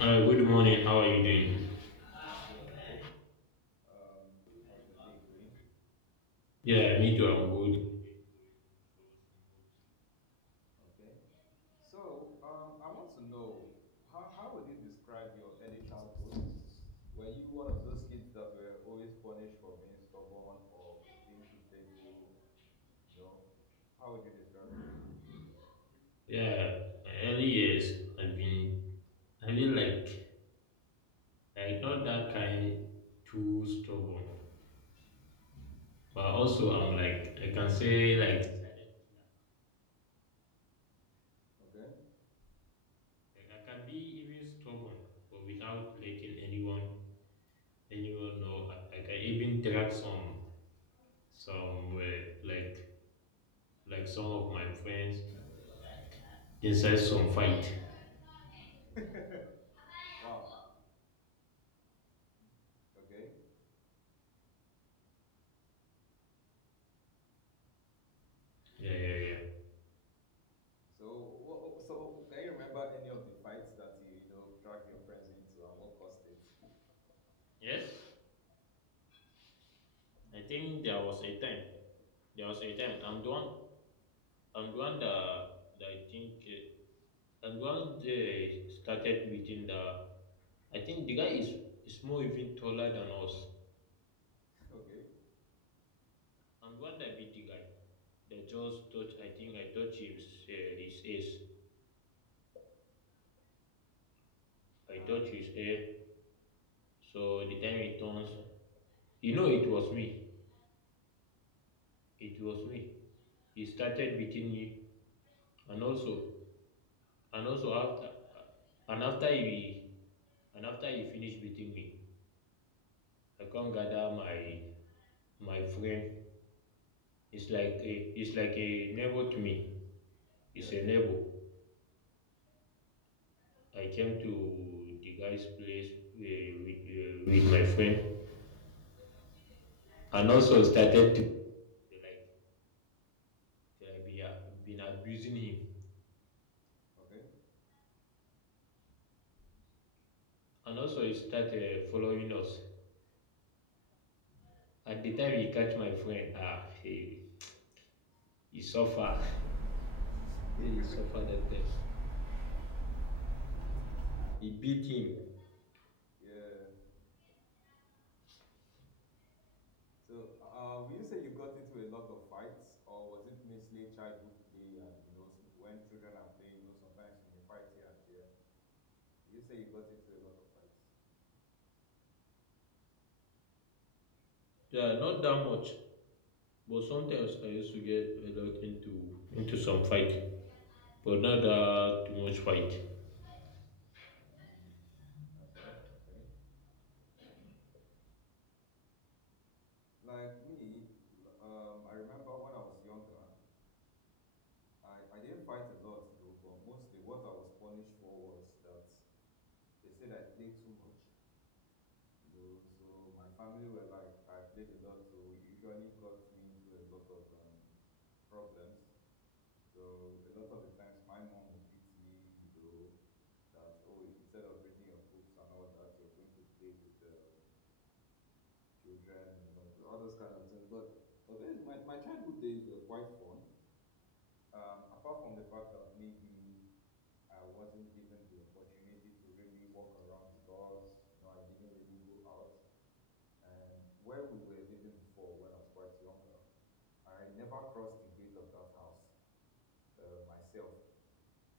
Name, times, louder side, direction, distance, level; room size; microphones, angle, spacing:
voice 1, 0.0-3.1 4.5-4.6 5.0-5.1 6.6-7.8 8.3-8.4 21.0-21.2 24.6-25.7 26.3-28.8 29.4-30.2 31.6-32.8 33.3-34.5 35.5-38.9 43.4-45.0 45.3-47.0 47.9-50.4 51.3-52.8 53.9-58.8 59.9-60.3 68.7-69.5 77.6-78.1 79.4-79.5 80.3-81.7 82.3-83.5 84.5-85.5 85.7-86.6 87.4-90.0 90.7-91.6 91.9-93.4 96.6-97.6 98.3-101.4 104.9-105.9 107.0-108.4 109.2-110.2 112.2-112.9 113.6-114.8 115.7-116.3 117.3-118.5 118.9-119.8 120.5-121.9 123.4-124.6 125.4-126.2 127.3-129.7 130.5-131.3 133.7-141.4 141.9-142.2 143.8-145.6 150.6-152.6 154.9-157.5 158.5-159.5 160.6-161.8 164.4-165.2 168.3-168.4 184.7-185.8 186.7-192.9 193.2-193.5 193.9-194.5 195.0-195.3 195.6-195.9 197.2-197.5, left 4 dB, 85° left, 0.9 m, -34 dB
voice 2, 2.2-3.0 3.8-4.4 4.7-5.5 10.8-11.2 11.8-13.8 14.0-21.0 21.3-22.3 23.1-23.4 24.0-24.8 41.6-42.0 59.0-59.5 60.2-60.5 62.4-62.5 62.9-63.3 70.9-76.4 80.2-80.5 94.6-95.1 105.0-105.6 112.4-112.8 130.5-130.8 144.2-144.5 147.0-147.3 160.1-161.1 165.0-165.2 166.2-166.7 170.1-178.3 179.3-180.7 194.3-195.0 195.3-196.3 200.0-203.3 204.8-209.0 209.8-210.9 212.2-217.7 218.3-218.8 219.7-222.9 223.5-227.4 228.8-230.9 231.3-233.5 234.5-236.6 237.3-240.8 241.1-242.5 243.4-246.4 247.0-248.9 250.0-250.7, left 2 dB, 50° left, 0.6 m, -51 dB
sound 1, 159.0-164.4, right 1 dB, 40° right, 0.4 m, -36 dB
3.7 x 2.3 x 2.4 m
omnidirectional pair, 1.1 m